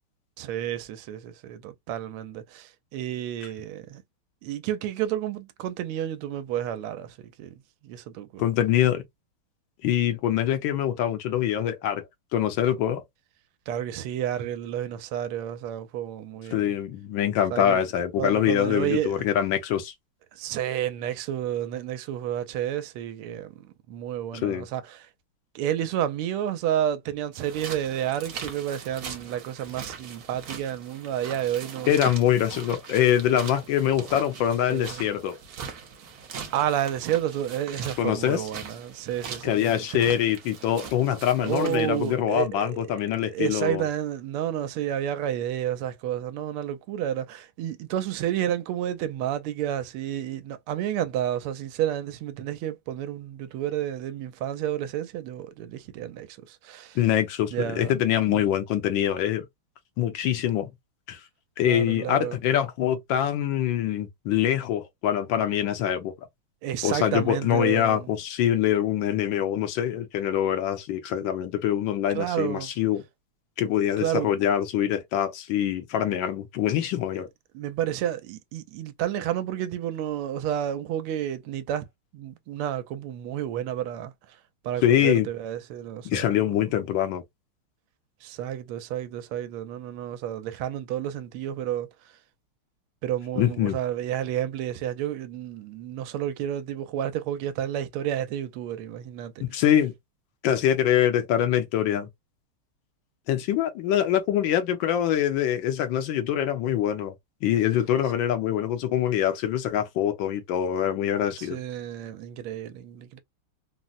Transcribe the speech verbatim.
Sí, sí, sí, sí, sí, totalmente. Y, ¿y qué, qué- qué otro con- contenido en YouTube me puedes hablar? Así que, ¿qué se te ocurre? Contenido. Y ponerle que me gustaban mucho los videos de Ark. ¿Conocer el juego? Claro que sí, Ariel de los dinosaurios, o sea, un juego Sí, muy... me O sea, encantaba que esa época, los cuando, cuando videos yo de veía... youtubers que eran Nexus. Sí, Nexus, Ne- Nexus H S, y que muy bueno. O Sí, sea, él y sus amigos, o sea, tenían series de, de Ark que me parecían la cosa más simpática del mundo. A día de hoy no... eran muy graciosos. Eh, de las más que me gustaron fueron las del Sí. desierto. Ah, la del desierto, tú- e- esa fue muy ¿Conoces? buena. Sí, sí, Que sí, había sí. sheriff y todo, toda una trama enorme, era porque Oh, robaban eh, bancos también al eh, estilo. exactamente. No, no, sí, había raideos, esas cosas. No, una locura era. Y, y todas sus series eran como de temáticas así. Y no, a mí me encantaba. O sea, sinceramente, si me tenés que poner un youtuber de, de mi infancia y adolescencia, yo, yo elegiría Nexus. Nexus, este Ya, tenía muy buen contenido, eh, muchísimo. claro, Eh, Art claro. era un juego tan lejos para, para mí en esa época. O sea, yo po- Exactamente. no veía posible un M M O, no sé el género, ¿verdad? Sí, exactamente, pero un online así Claro, masivo que podía claro. desarrollar, subir stats y farmear. Buenísimo, yo. Me parecía y, y- y tan lejano porque tipo no, o sea, un juego que necesitas una compu muy buena para, para correr, te Sí, voy a decir, o y sea, salió muy temprano. exacto, exacto, exacto, no, no, no, o sea, lejano en todos los sentidos, pero, pero muy, muy- o Ujú. sea, veías el gameplay y decías, yo mm, no solo quiero tipo jugar este juego, quiero estar en la historia de este youtuber, imagínate. Sí, te hacía querer estar en la historia. Encima, la, la comunidad, yo creo, de, de esa clase de youtuber era muy bueno. Y el youtuber también era muy bueno con su comunidad. Siempre sacaba fotos y todo, era muy Sí, agradecido. increíble, increíble.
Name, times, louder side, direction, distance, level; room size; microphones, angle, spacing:
voice 1, 0.4-4.0 4.4-7.5 7.8-8.4 13.7-16.8 17.5-17.8 18.2-19.2 20.3-25.1 25.5-31.9 34.7-35.0 36.5-40.0 41.4-42.8 43.3-57.0 57.5-57.9 58.3-58.4 61.6-62.4 66.6-68.1 72.1-72.7 74.0-74.3 77.5-81.9 82.1-84.4 84.6-86.5 88.2-91.9 93.0-99.6 111.4-113.2, right 11 dB, 85° right, 1.5 m, -30 dB
voice 2, 8.4-9.0 9.8-12.1 12.3-13.0 16.5-19.9 24.4-24.7 31.9-35.4 38.0-38.5 39.4-43.8 57.0-59.4 60.0-60.7 61.1-61.2 61.6-66.1 66.8-73.0 73.6-77.3 84.8-85.3 86.0-87.2 93.4-93.8 99.4-99.9 100.4-102.1 103.3-107.1 107.4-111.6, left 10 dB, 70° left, 1.3 m, -24 dB
sound 1, 27.3-42.2, right 6 dB, 60° right, 1.0 m, -41 dB
4.0 x 2.1 x 2.3 m
omnidirectional pair, 2.4 m